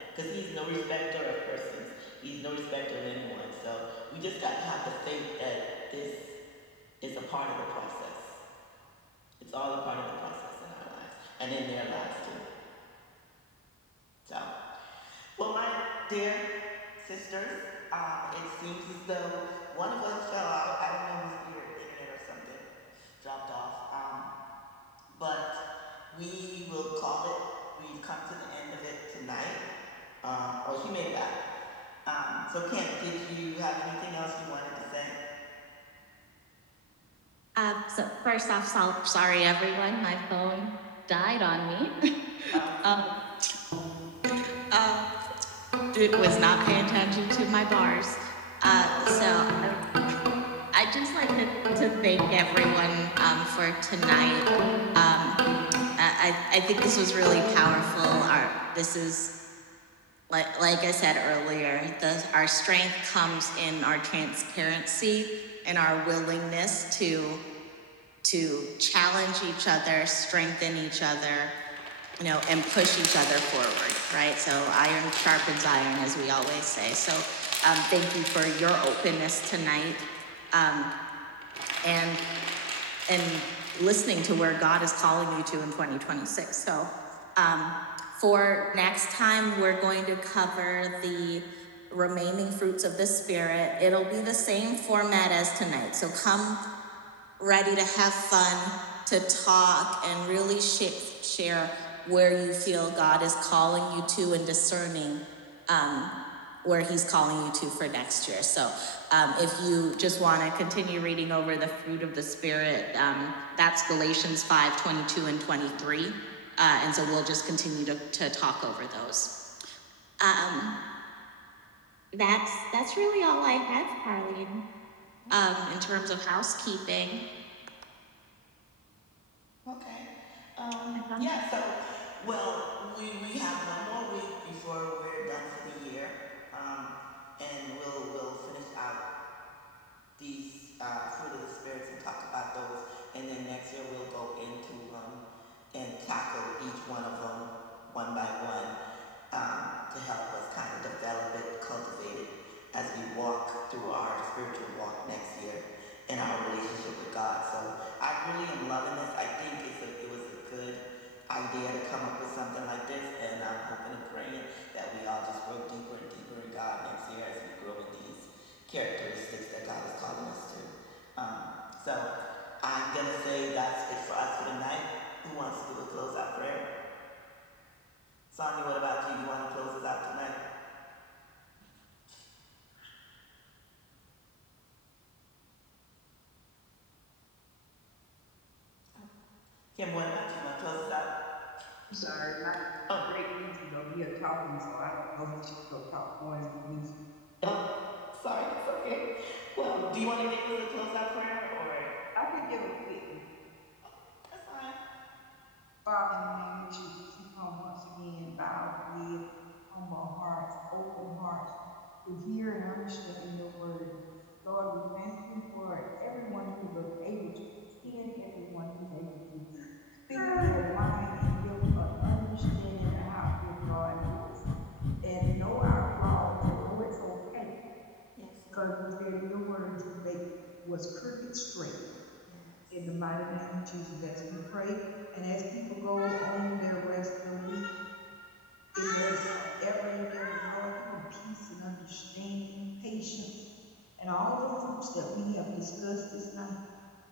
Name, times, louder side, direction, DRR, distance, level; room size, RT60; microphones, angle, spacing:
voice 1, 0.1-5.6 5.9-6.2 7.0-8.1 9.4-12.4 14.3-14.5 14.7-15.8 16.1-16.5 17.0-17.6 17.9-22.6 23.0-24.3 25.2-27.4 27.8-29.6 30.2-35.2 42.5-42.7 48.8-49.1 125.2-125.7 129.6-136.1 136.5-136.9 137.4-139.0 140.2-145.2 145.7-147.5 147.9-171.5 171.8-174.9 175.2-176.6 178.3-180.4 182.1-182.2 182.8-182.9 188.9-189.1 189.7-191.1 191.6-191.7 192.9-193.1 197.4-197.6 198.1-201.9 203.8-203.9 204.3-204.8 228.2-228.3 232.3-232.5, equal, 25° left, -3 dB, 1.3 m, -36 dB
voice 2, 37.5-40.7 41.1-43.0 43.4-43.6 44.2-45.1 45.9-48.3 48.6-48.9 49.2-49.8 50.1-50.2 50.7-54.4 54.9-55.4 56.0-59.3 60.3-65.3 65.6-67.4 68.2-71.5 72.2-79.9 80.5-80.9 81.8-82.2 83.1-86.9 87.4-87.7 88.2-91.4 91.9-96.6 97.4-98.7 99.1-100.9 101.2-105.2 105.7-106.1 106.6-116.1 116.6-119.3 119.6-119.8 120.2-120.7 122.1-122.4 122.7-124.6 125.3-127.2 130.9-131.3, right 6 dB, 45° right, 7 dB, 0.4 m, -27 dB
sound 1, 43.7-45.1 45.5-47.9 48.6-50.7 51.0-53.6 54.0-56.2 56.7-58.4, right 2 dB, 65° right, 0.8 m, -28 dB
sunflower seed bag, 71.6-80.8 81.2-85.4, right 2 dB, 25° right, 0.9 m, -34 dB
voice 3, 191.9-192.7 193.1-196.9 199.8-199.9 202.1-203.3 205.8-207.0 207.3-209.2 209.7-211.4 212.0-214.0 214.4-217.3 217.8-219.7 220.1-224.3 225.0-227.5 228.5-230.2 230.6-231.7 232.7-234.8 235.1-237.8 238.7-243.3 244.0-246.6, left 1 dB, 70° left, -1 dB, 1.2 m, -36 dB
Breathing, 220.4-220.5 220.8-221.0 221.2-221.4 221.6-223.0 223.2-224.1 224.4-225.4 225.6-226.5, left 3 dB, 85° left, 0.7 m, -29 dB
8.1 x 5.7 x 6.5 m, 2.4 s
head